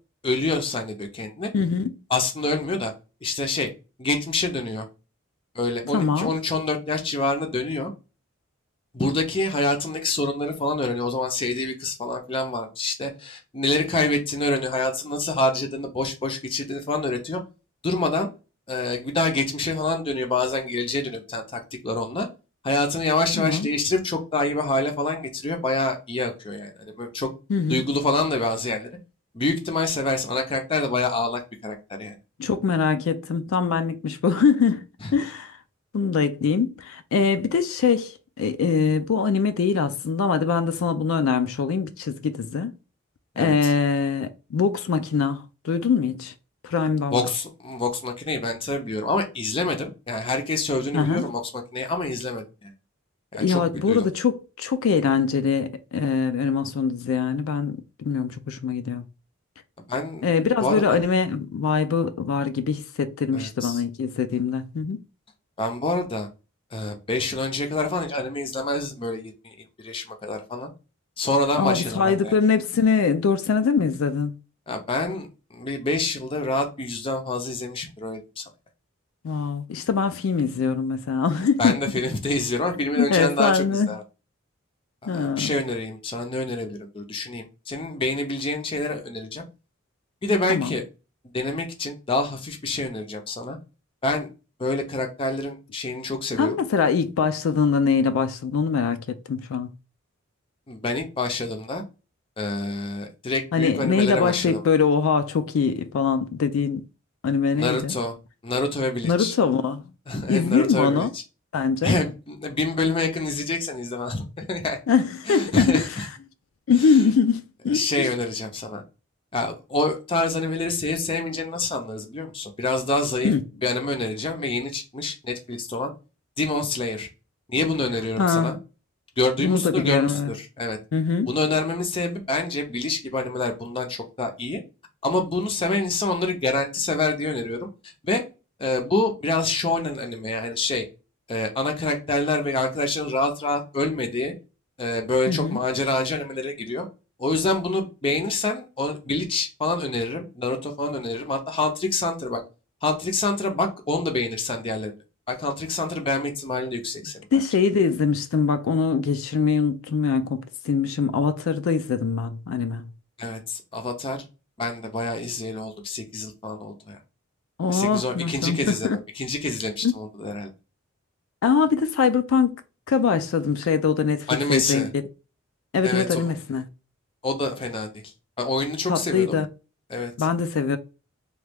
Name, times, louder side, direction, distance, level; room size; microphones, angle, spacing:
voice 1, 0.2-1.5 2.1-2.9 3.2-3.7 4.0-4.9 5.5-7.9 8.9-17.4 17.8-18.3 18.7-22.3 22.6-27.3 27.7-28.9 29.3-32.2 43.4-43.7 47.1-52.7 53.3-53.6 53.9-54.1 59.9-60.2 60.6-60.8 63.3-63.8 65.6-66.3 66.7-69.5 69.8-70.7 71.2-72.4 74.7-78.4 81.6-84.0 85.1-89.4 90.2-90.8 91.3-93.6 94.0-94.3 94.6-96.6 100.7-101.8 102.4-104.6 107.5-108.1 108.4-109.3 110.1-111.1 111.8-114.8 115.3-116.1 116.8-117.1 117.7-118.8 119.3-123.3 123.6-125.9 126.4-127.1 127.5-128.6 129.2-130.8 131.3-134.6 135.0-137.7 138.0-138.2 138.6-140.8 141.3-144.3 144.8-146.9 147.2-152.4 152.8-154.9 155.3-157.2 163.2-164.2 164.6-167.0 167.7-168.9 169.2-170.5 174.3-174.9 175.8-176.3 177.2-178.0 178.4-179.4 179.9-180.1, left 2 dB, 25° left, 0.5 m, -26 dB
voice 2, 1.5-1.9 5.9-6.3 23.3-23.7 27.5-27.8 32.4-34.9 35.1-35.5 35.9-42.7 43.4-46.3 46.6-47.2 50.9-51.3 53.4-59.0 60.2-65.0 71.6-74.3 79.2-81.8 83.0-83.9 85.1-85.6 90.5-90.8 96.4-99.7 103.5-106.8 107.2-107.9 109.0-109.8 110.3-111.1 111.5-112.0 114.9-115.8 116.7-118.1 123.2-123.4 128.2-128.5 129.4-130.3 130.9-131.3 145.3-145.6 157.3-162.8 167.6-169.0 169.8-169.9 171.4-172.6 172.9-174.9 175.7-176.6 178.9-179.5 180.2-180.8, left 6 dB, 85° left, 0.4 m, -23 dB
3.0 x 2.3 x 3.3 m
head